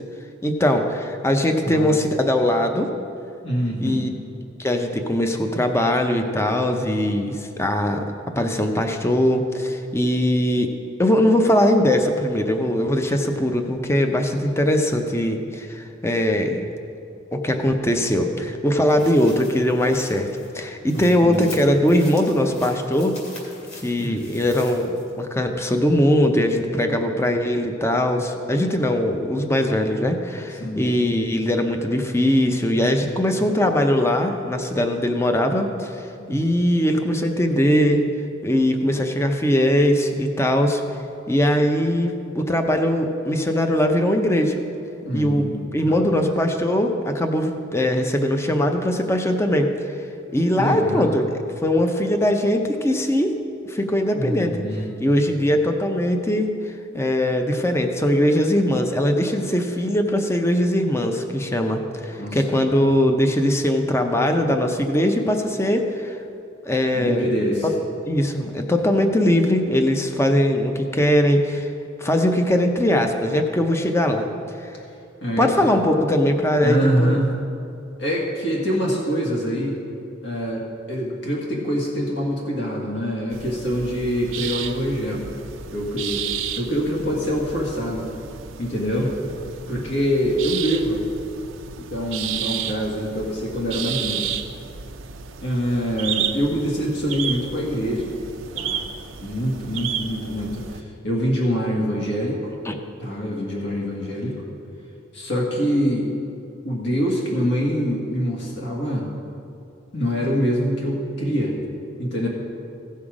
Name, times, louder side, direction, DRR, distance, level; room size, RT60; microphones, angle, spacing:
voice 1, 0.4-2.9 3.8-4.1 4.6-8.0 8.4-10.7 11.0-16.7 17.3-20.3 20.5-23.2 23.8-38.0 38.4-40.8 41.3-44.6 45.1-45.5 45.7-49.7 50.3-51.2 51.6-53.3 53.7-54.6 55.0-56.5 56.9-66.2 66.7-67.3 68.1-71.7 72.0-74.3 74.6-74.7 75.4-77.2 89.0-89.1 102.6-102.8, left 1 dB, 15° left, 5 dB, 0.7 m, -21 dB
voice 2, 1.6-1.9 3.4-4.0 20.9-21.4 24.0-24.2 30.6-30.9 36.2-36.4 45.0-45.6 45.8-46.4 50.5-51.2 54.1-54.9 62.2-62.4 66.9-67.7 75.2-75.8 76.6-77.3 78.0-79.8 80.2-85.3 85.7-86.3 86.6-88.1 88.6-89.1 89.7-91.0 91.9-94.3 95.4-98.1 98.5-98.8 99.2-102.5 103.0-104.4 105.1-106.1 106.6-109.1 109.9-111.6 112.0-112.3, equal, 60° left, -2 dB, 1.7 m, -25 dB
sound 1, 18.9-25.2 25.6-25.7, left 2 dB, 35° left, 2.4 m, -43 dB
sound 2, 83.3-100.8, right 8 dB, 80° right, 0.6 m, -32 dB
16.0 x 5.6 x 4.9 m, 2.7 s
head